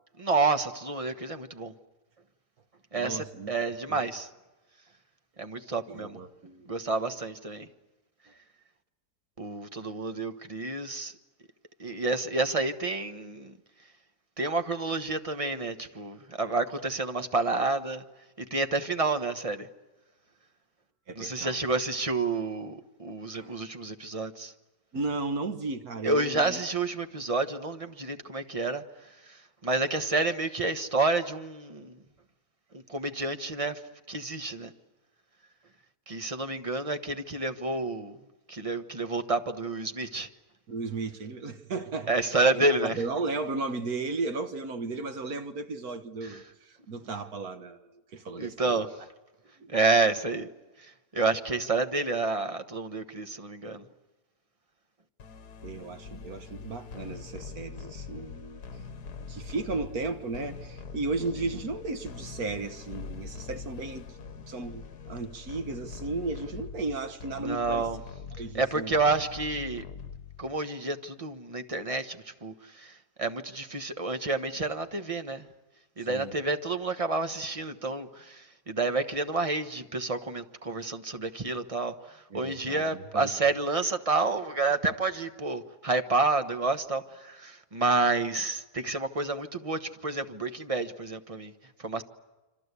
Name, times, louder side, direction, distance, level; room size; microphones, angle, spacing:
voice 1, 0.2-1.7 2.9-4.3 5.4-6.2 6.7-7.7 9.4-11.1 11.8-13.5 14.4-18.0 18.4-19.7 21.2-24.5 26.0-28.8 29.2-32.0 32.7-33.8 34.1-34.7 36.1-38.2 38.5-40.3 42.1-43.0 46.2-46.4 48.4-48.9 49.7-50.5 50.8-53.8 67.4-68.0 68.5-69.8 70.4-75.5 76.0-91.5 91.8-92.0, right 3 dB, 25° right, 1.2 m, -29 dB
voice 2, 3.0-3.5 3.9-4.1 5.9-6.7 21.1-21.6 23.4-23.6 24.9-26.6 40.7-48.9 49.6-49.8 55.6-58.6 59.3-67.9 68.4-68.9 76.0-76.4 82.3-83.3, right 3 dB, 65° right, 1.7 m, -35 dB
sound 1, 55.2-70.6, left 5 dB, 75° left, 1.9 m, -43 dB
26.5 x 26.0 x 8.3 m
omnidirectional pair, 1.7 m